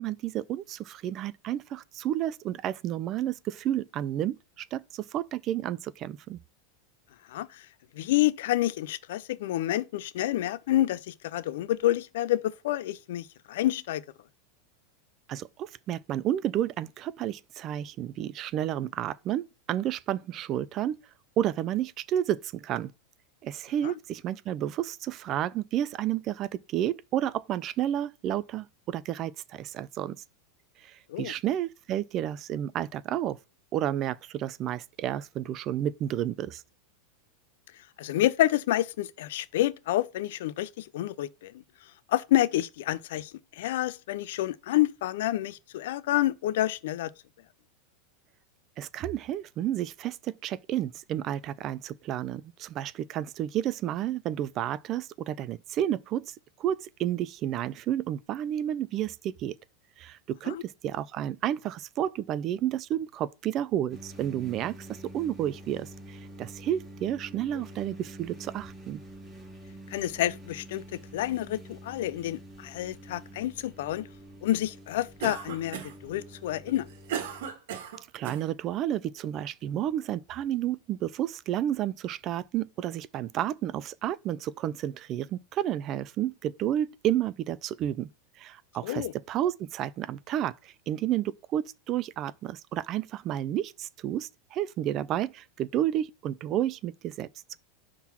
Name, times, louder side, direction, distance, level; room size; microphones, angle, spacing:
voice 1, 0.0-6.4 15.3-21.0 21.4-22.9 23.4-30.2 30.8-33.4 33.7-36.6 48.8-56.3 56.6-59.6 60.0-69.0 78.1-88.1 88.4-97.6, right 11 dB, 35° right, 0.4 m, -31 dB
voice 2, 7.3-7.6 7.9-14.0 23.8-23.9 31.1-31.3 38.0-41.6 42.1-47.1 60.4-60.6 69.9-74.1 74.4-76.9 88.8-89.1, left 14 dB, 70° left, 0.5 m, -28 dB
sound 1, 63.9-77.5, right 1 dB, 10° right, 3.4 m, -47 dB
Cough, 75.2-76.1 76.7-78.5, right 8 dB, 70° right, 1.5 m, -36 dB
5.8 x 3.7 x 6.0 m
supercardioid pair, 155°, 0 cm